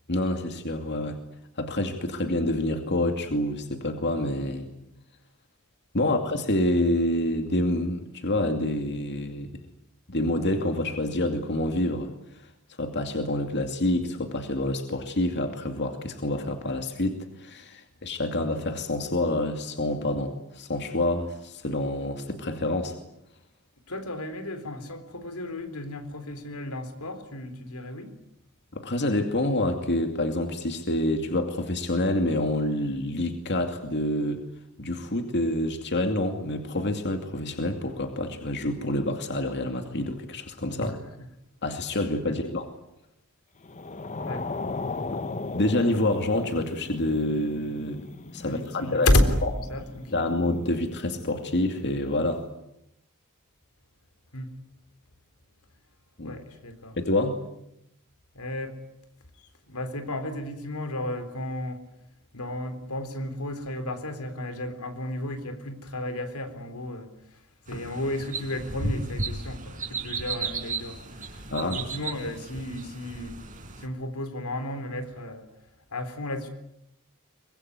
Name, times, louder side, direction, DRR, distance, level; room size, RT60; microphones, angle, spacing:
voice 1, 0.1-1.2 1.6-4.7 5.9-9.5 10.1-12.1 12.8-22.9 28.7-34.4 34.8-41.0 41.6-42.7 45.5-48.0 48.3-49.1 49.4-49.5 50.1-52.5 56.2-56.4 57.0-57.4 71.5-71.8, left 1 dB, 55° left, 6 dB, 2.5 m, -27 dB
voice 2, 23.9-28.1 40.8-41.0 42.3-42.5 44.3-44.5 45.1-45.2 48.4-50.3 54.3-54.5 56.2-57.0 58.3-58.8 59.4-61.8 62.3-67.4 67.7-73.4 73.8-75.5 75.9-76.5, left 1 dB, 85° left, 8 dB, 3.7 m, -32 dB
sound 1, 43.6-52.4, left 3 dB, 35° left, 1.0 m, -38 dB
House Finch call, 67.7-73.9, right 3 dB, 40° right, 4.6 m, -34 dB
24.0 x 22.0 x 9.6 m, 0.82 s
head